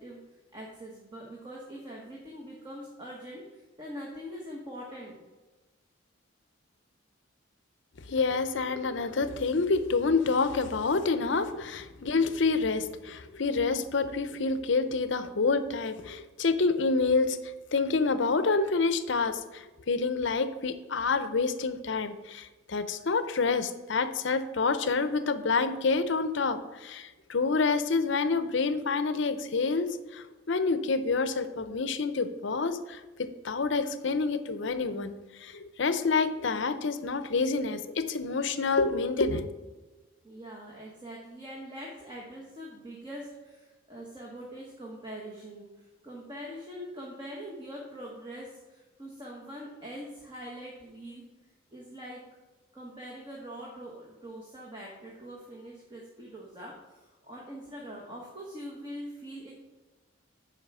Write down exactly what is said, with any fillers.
uh, access. But because if everything becomes urgent, then nothing is important. Yes, and another thing we don't talk about enough, guilt free rest. We rest, but we feel guilty the whole time, checking emails, thinking about unfinished tasks, feeling like we are wasting time. That's not rest, that's self torture with a blanket on top. True rest is when your brain finally exhales, when you give yourself permission to pause without explaining it to anyone. Rest like that is not laziness, it's emotional maintenance. Yeah, exactly. And let's address the biggest uh, sabotage: comparison. Comparison, comparing your progress to someone else highlight reel is like comparing a raw do- dosa batter to a finished crispy dosa on Instagram. Of course, you will feel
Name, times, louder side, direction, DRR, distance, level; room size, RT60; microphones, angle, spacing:
voice 1, 0.5-5.2 40.2-51.2 51.7-52.2 52.7-59.5, equal, 20° right, -3 dB, 1.2 m, -43 dB
voice 2, 8.1-17.4 17.7-35.1 35.4-39.5, left 4 dB, 60° left, 11 dB, 0.6 m, -28 dB
9.0 x 4.8 x 6.1 m, 1.2 s
head